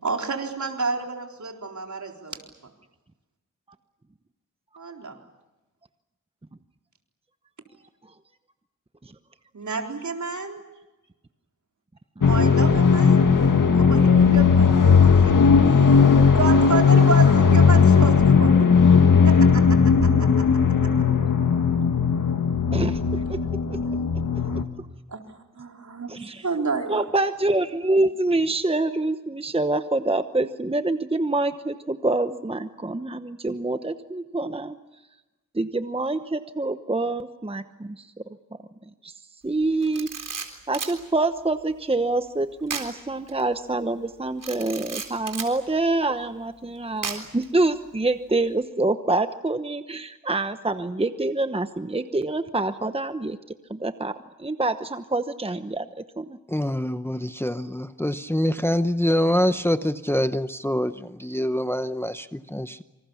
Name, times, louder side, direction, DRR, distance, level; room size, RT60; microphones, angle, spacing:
voice 1, 0.0-2.5 4.8-5.2 9.5-10.6 12.2-13.3 13.7-15.5 15.8-18.7 19.2-19.8 20.2-20.3 25.1-25.2 25.6-26.1 26.4-27.0, right 4 dB, 65° right, 2 dB, 4.0 m, -30 dB
sound 1, 12.2-24.6, left 5 dB, 80° left, 2.1 m, -17 dB
voice 2, 22.7-23.4 23.7-23.8 26.2-26.3 26.9-34.8 35.5-38.1 39.0-39.1 39.4-40.1 40.7-53.4 53.7-54.1 54.4-55.9 56.2-56.4, right 2 dB, 20° right, 9 dB, 1.0 m, -26 dB
Camera, 39.8-41.0 42.7-42.9 43.3-43.4 44.4-45.5 47.0-47.4, right 5 dB, 85° right, 3.8 m, -33 dB
voice 3, 56.5-62.8, left 1 dB, 5° left, 11 dB, 0.8 m, -25 dB
27.0 x 25.5 x 7.1 m, 1.0 s
wide cardioid pair, 80°, 31 cm